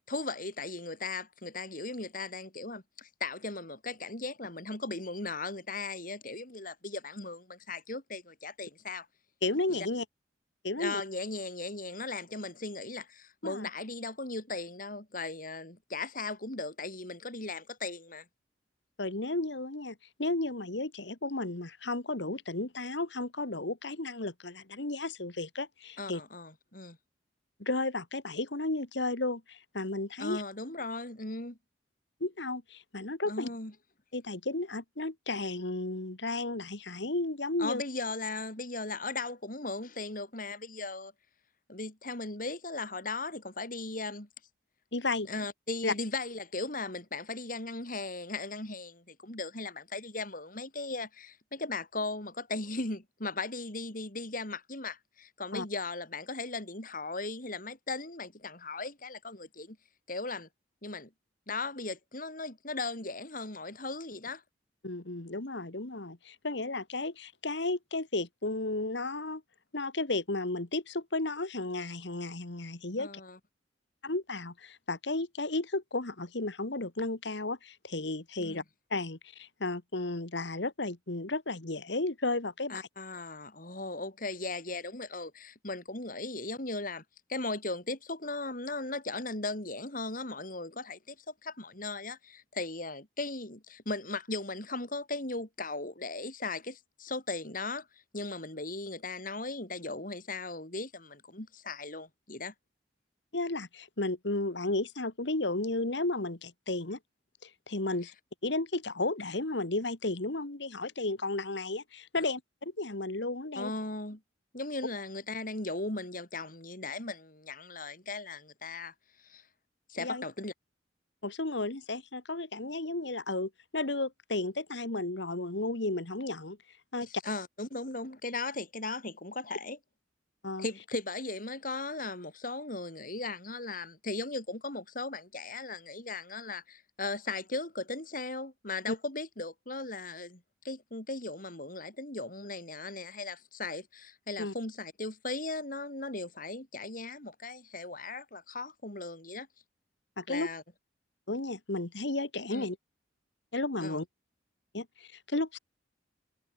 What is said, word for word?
Thú vị, tại vì người ta người ta, kiểu, giống như người ta đang, kiểu, ờm, tạo cho mình một cái cảm giác là mình hông có bị mượn nợ người ta vậy á, kiểu, giống như là, bây giờ bạn mượn bạn xài trước đi rồi trả tiền sau. Kiểu, nó Thì nhẹ đó nhàng, kiểu, nó nhẹ Ờ, nhẹ nhàng, nhẹ nhàng, nó làm cho mình suy nghĩ là Đúng mượn rồi. đại đi đâu có nhiêu tiền đâu, rồi, ờ, trả sau cũng được, tại vì mình có đi làm có tiền mà. Rồi nếu như á nha, nếu như mà giới trẻ của mình mà hông có đủ tỉnh táo, hông có đủ cái năng lực, gọi là, đánh giá sự việc á, thì Ờ, ờ, ừm. rơi vào cái bẫy của nó như chơi luôn. Và mình thấy Ờ, đúng rồi, ừm. Đúng đâu, mà nó Ờ. rất là khi tài chính ở nó tràn ran đại hải giống Ờ, như bây giờ là bây giờ là ở đâu cũng mượn tiền được mà, bây giờ vì theo mình biết á là hồi đó thì còn phải đi, ưm, Đi vay. ờ, đi Là đi vay là, kiểu, mà mình bạn phải đi ra ngân hàng hay ngân hàng thì cũng được, hay là bạn phải đi ra mượn mấy cái, a, mấy cái bà cô mà có tiền, mà phải đi đi đi đi ra mặt với mặt. Còn bây Ờ. giờ là bạn có thể lên điện thoại hay là máy tính, bạn chỉ cần hỏi cái là có người chuyển, kiểu là nhưng mà đó, bây giờ nó nó nó đơn giản hơn mọi thứ vậy đó. Ừm, ừm, đúng rồi, đúng rồi. Có nghĩa là cái cái cái việc, ừm, nó nó cái việc mà mình tiếp xúc với nó hàng ngày, hàng ngày, hàng ngày thì giới trẻ Ờ. thấm vào và cái cái ý thức của họ khi mà hổng có được nâng cao á, thì thì rõ Ừm. ràng, ờ, ừm, là rất là, ừm, rất là dễ rơi vào cái À, bẫy. ồ, ô kê, yeah, yeah, đúng rồi, ừ, mình cũng nghĩ vậy. Giống như là cái môi trường tiếp xúc nó nó nó trở nên đơn giản hơn á, mọi người có thể tiếp xúc khắp mọi nơi á, thì, ờ, cái mình mặc dù mình không có cái nhu cầu để xài cái s số tiền đó, nhưng mà mình bị người ta nói, người ta dụ hay sao riết là mình cũng xài luôn, vậy đó. Á là mình ừm, bạn nghĩ sao? Ví dụ như nếu mà mình kẹt tiền á, thì mình sẽ nghĩ đến cái chỗ để mà mình đi vay tiền, đúng hông? Đi hỏi tiền, còn đằng này á, nó đem đến nhà mình luôn, nó Ờ, đem giống như là người ta đang dụ mình vào chồng vậy, để mình nhận lời cái là người ta sẽ Do bắt đầu tính lại. một số người nó sẽ ha có cái cảm giác giống như là, ừ, nó đưa tiền tới tay mình rồi mà ngu gì mình hổng nhận, ơ, ch Ờ, đúng, đúng, đúng, cái đó thì cái đó thì cũng có thể. Ờ. Thì thì bởi vậy mới có là một số người nghĩ rằng á là thì giống như cũng có một số bạn trẻ là nghĩ rằng á là, ờ, xài trước rồi tính sau, mà Ừm. đâu có biết được đó là cái, ưm, cái vụ mà mượn lãi tín dụng này nọ nè, hay là xài hay là Ừm. phung xài tiêu phí á, nó nó đều phải trả giá một cái hệ quả rất là khó khôn lường vậy đó. Và cái lúc Là nữa nha, mình thấy giới trẻ Ừm. ngày cái lúc mà Ờ. mượn á, cái lúc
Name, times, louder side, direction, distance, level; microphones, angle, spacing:
voice 1, 0.1-9.1 9.7-9.8 10.8-18.2 26.0-27.0 30.2-31.6 33.3-33.7 37.6-41.1 41.7-44.3 45.3-59.8 60.1-60.5 60.8-61.1 61.5-64.4 73.0-73.4 78.4-78.6 82.7-87.0 87.3-91.2 91.4-97.9 98.1-102.5 113.6-114.2 114.5-118.9 119.2-119.4 119.9-120.5 127.1-129.8 130.6-149.5 150.3-150.6 152.5-152.7 153.8-154.0, left 3 dB, 45° left, 4.4 m, -37 dB
voice 2, 9.4-10.0 10.6-11.0 13.4-13.6 19.0-26.2 27.6-30.4 32.2-33.5 34.1-37.8 44.9-45.3 45.8-45.9 55.5-55.7 64.8-69.4 69.7-73.1 74.0-78.6 78.9-82.9 103.3-107.0 107.4-108.1 108.4-113.7 120.0-120.2 121.2-126.6 126.9-127.1 130.4-130.7 138.9-139.0 144.4-144.5 150.2-150.5 151.3-152.8 153.5-154.1 154.7-155.6, left 2 dB, 70° left, 1.9 m, -33 dB
head